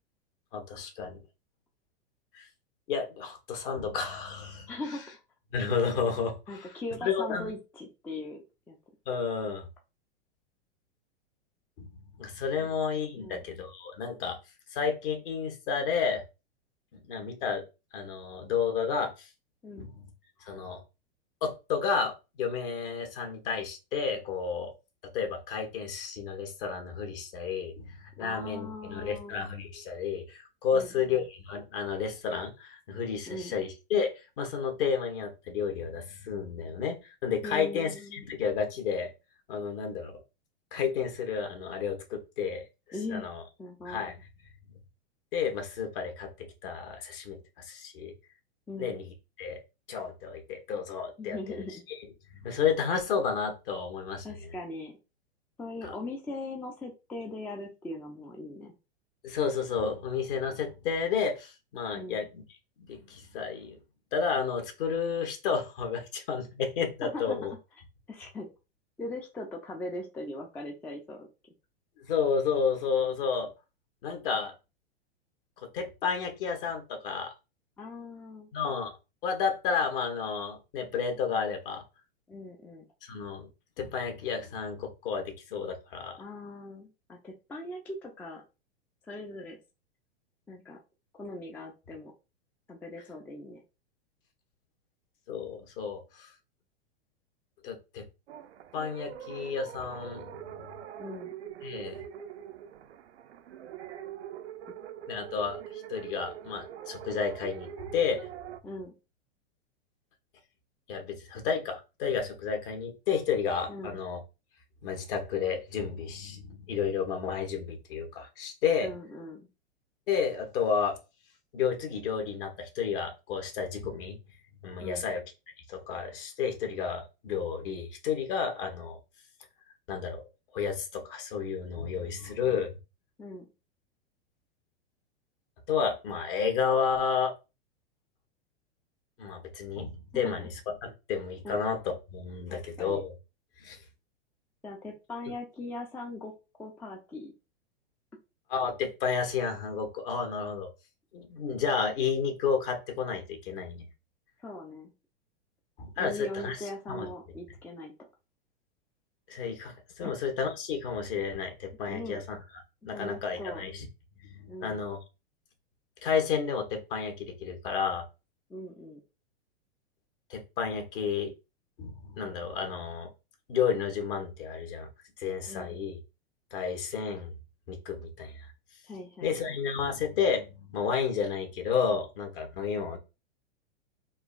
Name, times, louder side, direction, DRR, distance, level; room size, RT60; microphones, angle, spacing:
voice 1, 0.5-1.2 2.3-2.5 2.9-5.2 5.5-7.5 9.1-9.6 11.8-11.9 12.2-14.4 14.7-16.2 16.9-17.6 17.9-19.3 19.8-20.0 20.4-20.8 21.4-24.7 25.1-30.2 30.6-34.1 34.4-39.1 39.5-40.2 40.7-42.6 42.9-43.4 43.8-44.3 45.3-47.4 47.6-48.1 48.8-49.6 49.9-54.5 55.8-56.0 59.2-62.4 62.9-63.8 64.1-67.5 72.1-73.5 74.0-74.5 75.6-77.3 78.5-78.9 79.2-81.8 83.0-83.5 83.8-86.2 95.3-96.3 97.6-98.1 98.7-100.7 101.6-102.0 105.1-108.3 110.9-114.2 114.8-118.9 120.1-121.0 121.5-124.2 124.6-125.2 125.7-129.0 129.9-130.3 130.5-132.7 135.7-137.3 139.2-143.1 143.6-143.8 145.2-145.3 148.5-150.7 151.1-153.9 155.8-157.1 159.3-163.9 164.2-165.0 166.0-168.0 170.3-171.3 171.8-173.1 173.5-174.9 175.2-176.0 176.5-177.3 177.7-178.5 179.2-183.0, left 6 dB, 55° left, 4 dB, 1.2 m, -31 dB
voice 2, 4.7-5.2 6.5-8.8 12.6-12.7 13.2-13.4 19.6-19.9 28.2-29.5 30.7-31.2 33.3-33.5 37.4-38.3 42.9-43.3 43.6-44.0 48.7-49.0 51.2-51.8 54.2-54.9 55.6-58.7 61.9-62.2 67.0-67.4 68.1-68.5 69.0-71.3 77.8-78.5 82.3-82.8 86.2-88.4 89.0-89.6 90.5-90.8 91.1-92.1 92.7-93.6 101.0-101.3 108.6-108.9 113.7-114.0 118.8-119.5 124.8-125.0 133.2-133.5 140.2-140.5 141.4-141.6 142.5-143.0 144.6-146.3 146.6-147.3 154.4-154.9 156.0-157.9 160.0-160.2 161.9-162.2 162.9-163.6 164.5-164.8 168.5-169.0 175.5-175.8 178.8-179.6, left 2 dB, 5° left, 1 dB, 0.3 m, -40 dB
sound 1, 98.3-108.6, right 10 dB, 75° right, 0.5 m, -43 dB
3.8 x 2.4 x 2.4 m, 0.28 s
hypercardioid pair, 110°, 33 cm